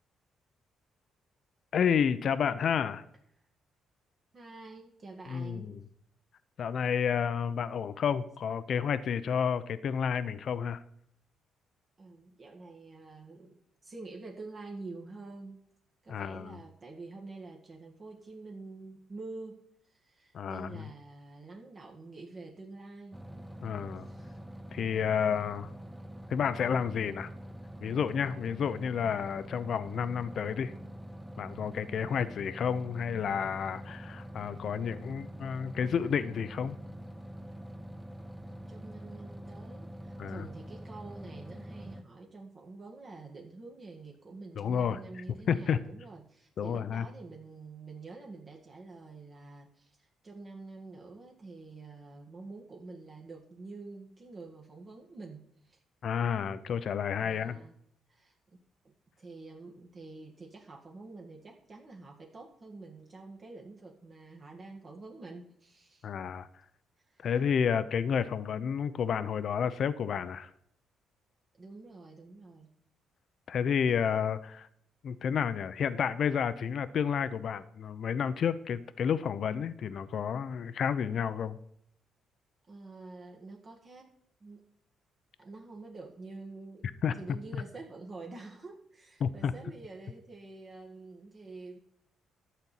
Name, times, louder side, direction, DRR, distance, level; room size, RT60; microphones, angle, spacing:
voice 1, 1.7-3.0 5.3-5.8 6.6-10.8 16.1-16.6 20.3-20.8 23.6-24.1 24.7-25.7 26.3-27.3 27.8-30.7 31.4-36.8 40.2-40.5 44.6-45.0 45.5-45.8 46.6-47.1 56.0-57.6 66.0-66.5 67.2-70.5 73.5-74.7 75.0-81.6 87.0-87.1 89.2-89.5, left 7 dB, 60° left, 14 dB, 0.6 m, -30 dB
voice 2, 4.3-5.8 12.0-15.6 16.0-23.2 24.0-24.4 38.7-55.8 57.2-57.7 58.1-66.1 67.0-67.3 71.6-72.8 82.6-84.1 84.4-84.7 85.4-86.9 87.1-91.8, right 3 dB, 40° right, 0 dB, 1.8 m, -47 dB
sound 1, 23.1-42.0, equal, 5° right, 0.9 m, -45 dB
12.0 x 4.3 x 8.3 m, 0.72 s
cardioid pair, 90°, 0 cm